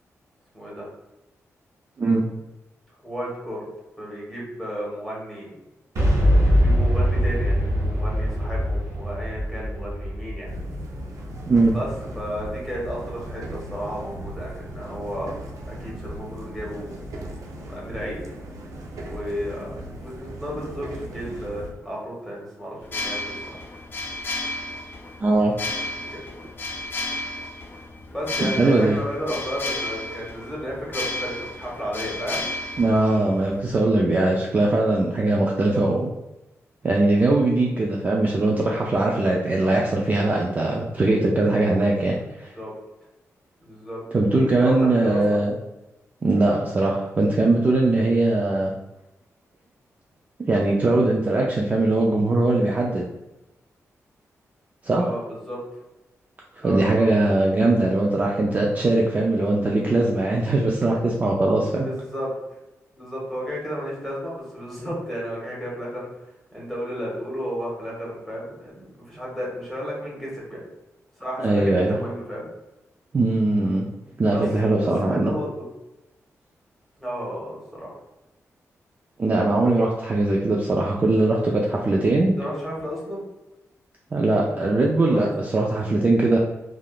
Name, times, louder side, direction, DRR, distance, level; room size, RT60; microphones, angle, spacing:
voice 1, 0.5-0.9 3.0-3.6 4.0-5.5 6.5-10.5 11.7-11.9 12.1-15.3 15.6-17.0 17.6-18.2 19.0-23.6 25.9-26.2 28.1-32.4 42.2-42.3 42.5-42.7 43.6-44.0 44.6-45.4 54.9-55.6 56.6-57.2 61.7-62.6 62.9-66.1 66.5-70.6 71.2-72.5 74.0-74.5 74.8-75.6 77.0-78.0 82.4-83.3 84.4-84.7 85.1-85.3, equal, ahead, -5 dB, 1.2 m, -33 dB
Boom, 6.0-11.8, equal, 65° right, 0.8 m, -22 dB
sound 1, 10.5-21.7, right 1 dB, 85° right, 0.5 m, -37 dB
voice 2, 11.5-11.8 25.2-25.5 28.6-29.0 32.8-36.1 36.8-42.5 44.1-45.5 46.2-48.7 50.5-53.1 54.8-55.1 56.6-61.9 71.4-72.0 73.1-73.8 74.2-75.3 79.2-82.3 84.1-86.4, right 2 dB, 30° right, -2 dB, 0.4 m, -21 dB
sound 2, 22.8-33.6, left 2 dB, 40° left, 0.4 m, -33 dB
3.3 x 2.4 x 2.3 m, 0.97 s
wide cardioid pair, 115°, 6 cm